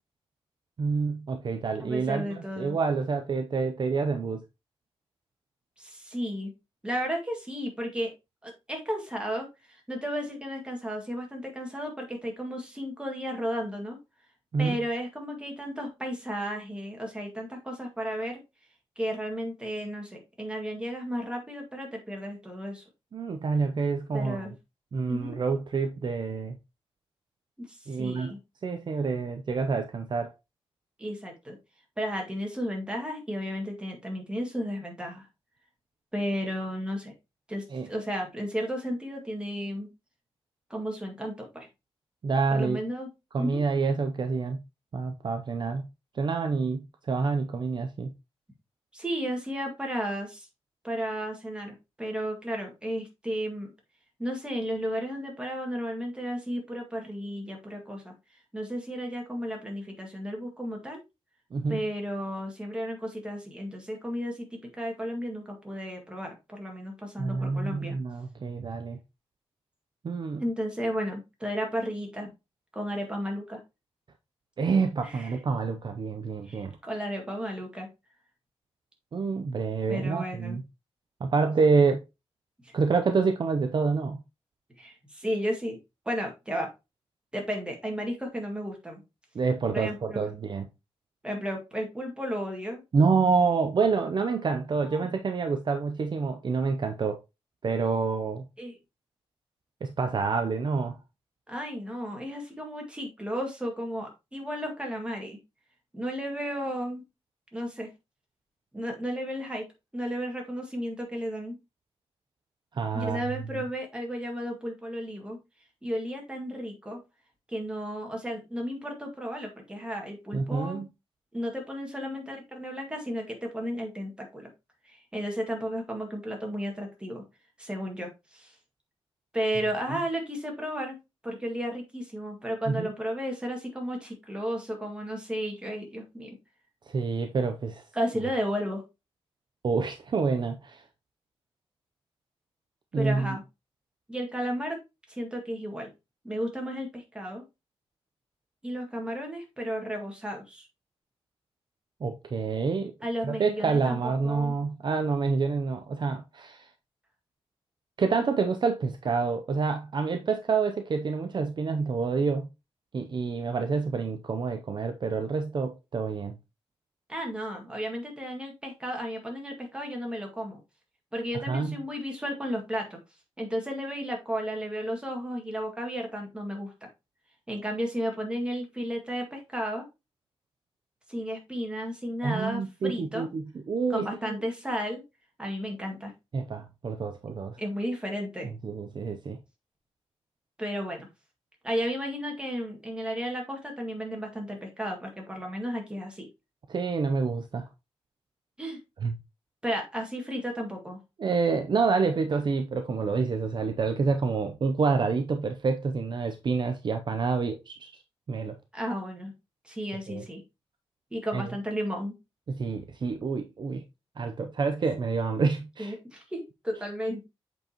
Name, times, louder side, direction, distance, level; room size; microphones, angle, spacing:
voice 1, 0.8-4.4 14.5-14.8 23.1-24.5 24.9-26.6 27.9-28.3 28.6-30.3 37.7-37.9 42.2-42.8 43.3-44.6 44.9-45.9 46.1-48.1 61.5-61.8 67.2-69.0 70.0-70.4 74.6-76.8 79.1-80.6 81.2-82.0 82.7-84.2 89.3-90.7 92.9-97.2 97.6-98.4 99.8-101.0 112.7-113.2 120.3-120.9 132.7-132.9 136.9-137.8 139.6-140.8 142.9-143.4 152.0-152.9 153.2-156.7 158.0-162.5 162.9-166.4 171.5-171.8 182.2-184.4 186.3-187.6 188.6-189.4 196.7-197.7 199.0-199.2 201.2-207.9 208.3-208.5 210.1-210.2 211.3-211.5 212.6-213.8 214.2-215.9, right 4 dB, 50° right, 0.6 m, -27 dB
voice 2, 1.8-2.8 5.8-6.5 6.8-8.1 8.4-14.0 14.6-18.4 19.0-22.8 24.1-24.6 25.1-25.4 27.6-28.4 31.0-31.6 32.0-35.3 36.1-37.1 37.5-39.9 40.7-41.7 42.5-43.1 43.4-43.6 48.9-50.5 50.8-53.7 54.2-58.1 58.5-61.0 61.7-68.0 70.4-72.3 72.7-73.6 75.1-75.3 76.5-77.9 79.9-80.6 82.6-82.7 84.8-85.8 86.1-86.7 87.3-89.0 89.7-90.3 91.2-92.8 94.7-95.1 98.6-98.8 101.5-105.4 105.9-107.0 107.5-107.9 108.7-109.6 109.9-111.6 112.9-115.4 115.8-117.0 117.5-120.8 121.3-124.5 124.8-127.2 127.6-128.6 129.3-131.0 131.2-136.4 137.9-138.8 143.0-143.4 144.1-144.8 145.1-145.9 146.2-147.4 148.6-150.7 153.0-154.5 167.1-170.6 171.1-173.0 173.4-176.9 177.5-179.9 181.1-183.3 183.9-185.0 185.4-186.1 187.6-188.5 190.6-191.1 191.6-196.3 198.6-198.8 199.6-201.0 208.7-209.3 209.6-210.4 211.1-212.2 215.8-217.2, equal, 10° right, 1.9 m, -33 dB
7.8 x 4.6 x 2.9 m
wide cardioid pair, 160°, 10 cm